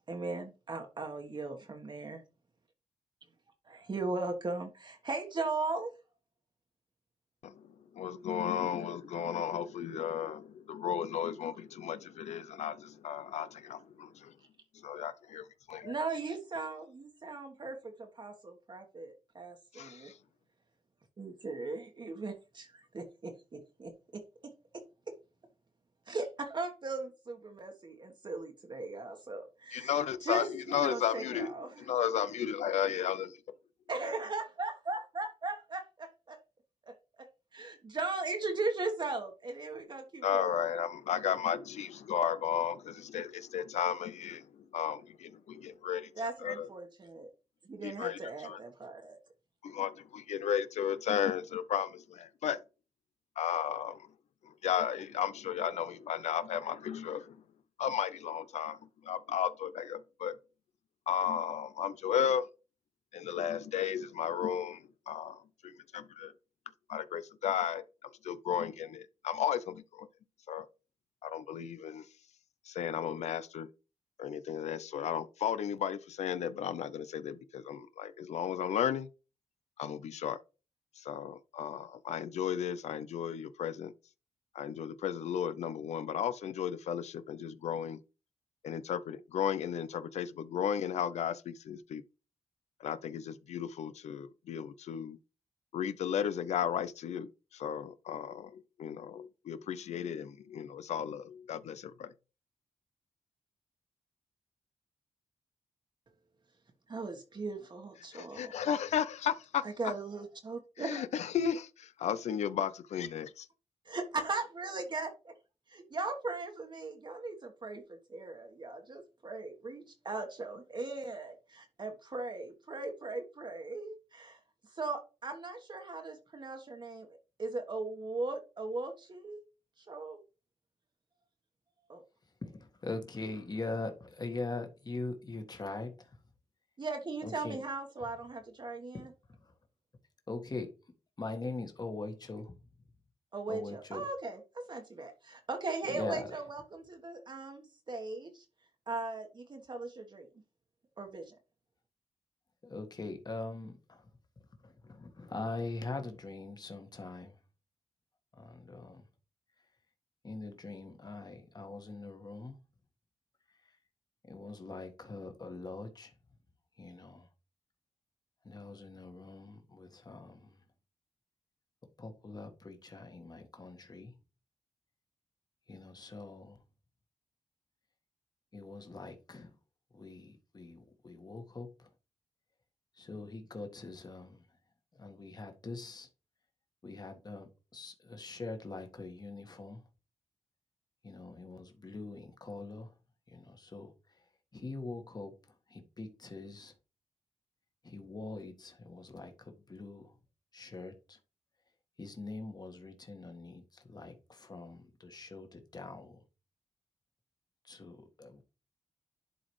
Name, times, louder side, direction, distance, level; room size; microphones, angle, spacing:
voice 1, 0.1-2.2 3.7-5.9 15.8-20.1 21.2-24.8 26.1-31.8 33.9-36.4 36.9-37.3 37.5-40.6 46.2-47.3 47.6-49.2 106.9-108.5 109.6-111.0 113.8-115.3 115.7-124.4 124.7-127.1 127.4-129.4 129.8-130.2 131.9-132.0 136.8-139.1 143.3-148.4 148.9-150.3 151.0-151.4, right 3 dB, 45° right, 1.3 m, -38 dB
voice 2, 7.4-14.3 14.8-15.9 19.7-20.2 29.7-33.4 40.2-46.1 46.4-46.7 47.8-48.6 49.6-52.6 53.4-54.0 54.5-57.4 57.8-58.8 59.0-60.4 61.1-62.5 63.1-66.3 66.9-70.1 70.5-70.7 71.2-72.1 72.7-73.7 74.2-79.1 79.8-80.4 81.0-83.9 84.5-88.0 88.6-92.0 92.8-95.2 95.7-102.1 108.1-109.9 110.8-113.5, left 9 dB, 85° left, 0.5 m, -34 dB
voice 3, 132.4-136.2 137.2-137.6 138.9-139.5 140.3-140.7 141.2-142.6 143.5-144.0 145.9-146.3 152.6-154.1 154.6-157.4 158.4-159.0 160.2-162.5 163.6-163.7 164.3-166.1 166.8-167.3 168.4-170.6 172.0-174.1 175.7-176.6 178.5-179.5 179.9-181.9 182.9-184.4 184.9-186.1 186.8-189.8 191.0-192.9 193.3-194.2 194.5-195.3 195.7-196.7 197.8-200.1 200.5-201.2 202.0-203.6 203.9-206.2 207.6-208.4, left 3 dB, 35° left, 1.7 m, -43 dB
11.0 x 4.0 x 3.2 m
cardioid pair, 80°, 11 cm